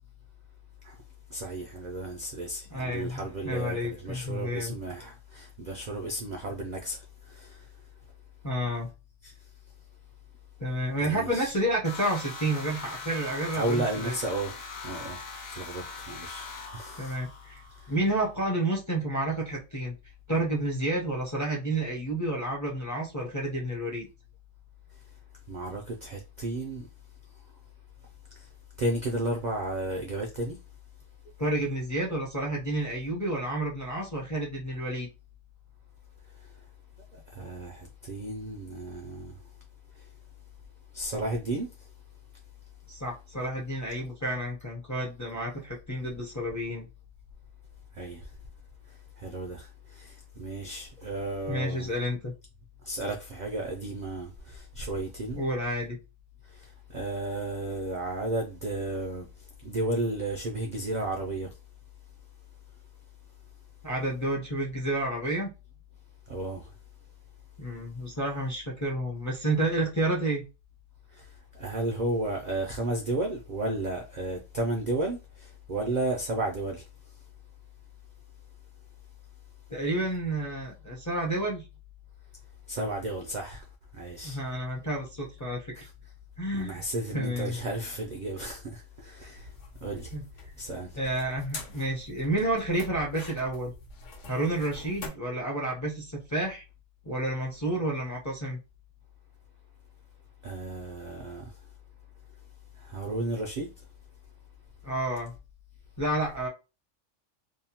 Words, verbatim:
صحيح العدوان الثلاثي، ايوه الحرب عيب عليك اسمه المشهورة جامد. باسم مشهورة باسم حرب النكسة. اه تمام، هي الحرب ماشي. النفس دي لا كانت سبعة وستين غير غير غير أو لا النكسة اه اه اه اتلخبطت معلش. تمام. مين هو القائد المسلم في معركة حطين؟ طارق بن زياد ولا صلاح الدين الأيوبي ولا عمرو بن العاص ولا خالد بن الوليد؟ معركة حطين، تاني كده الأربع آه، إجابات تاني. طارق بن زياد ولا صلاح الدين الأيوبي ولا عمرو بن العاص ولا خالد بن الوليد؟ آه، حطين آه، صلاح الدين. صح، صلاح الدين الأيوبي فعلا كان قائد معركة حطين ضد الصليبيين. أيوة، حلو ده. ماشي ماشي، أه اسأل أنت. أسألك في حاجة قديمة شويتين. قول عادي. أه عدد آه، دول شبه الجزيرة العربية. عدد دول شبه الجزيرة العربية؟ اه مم، بصراحة مش فاكرهم، بس أنت الاختيارات إيه؟ هل هو آه، خمس دول ولا آه، تمن دول ولا سبع دول؟ تقريبا آه، سبع دول. سبع دول صح، عايش. أنا عملتها بالصدفة على فكرة. أنا حسيت إن أنت مش تمام. عارف الإجابة. قولي، سأل. آه ماشي، مين هو الخليفة العباسي الأول؟ هارون الرشيد ولا أبو العباس السفاح ولا المنصور ولا المعتصم؟ آه، هارون الرشيد. آه لا لا،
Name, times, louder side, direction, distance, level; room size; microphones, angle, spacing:
voice 1, 1.3-7.6 9.2-9.3 11.0-11.6 13.5-14.6 14.8-15.2 15.6-17.2 17.8-17.9 25.5-26.9 28.4-28.5 28.8-30.6 37.1-39.4 40.9-41.7 48.0-48.2 49.2-51.9 52.9-55.4 56.6-59.3 59.6-61.5 66.3-66.7 71.1-71.2 71.6-76.8 82.7-83.6 83.9-84.4 85.8-85.9 86.5-89.5 89.8-90.1 90.6-90.9 100.4-101.5 102.8-103.7, right 1 dB, 70° right, 0.4 m, -33 dB
voice 2, 2.7-4.7 8.4-8.9 10.6-14.1 17.0-17.6 17.9-19.9 20.3-24.1 31.4-35.1 42.9-46.9 51.5-52.3 55.4-56.0 63.8-65.5 67.6-70.4 79.7-81.6 84.2-85.9 86.4-86.8 87.1-87.6 90.1-90.2 91.0-93.7 94.3-96.6 97.0-98.6 104.8-105.3 106.0-106.5, right 1 dB, 25° left, 0.4 m, -30 dB
sound 1, 11.8-18.0, left 4 dB, 60° left, 0.8 m, -41 dB
sound 2, 84.3-95.1, left 3 dB, 75° left, 1.1 m, -46 dB
2.7 x 2.1 x 2.8 m
omnidirectional pair, 1.3 m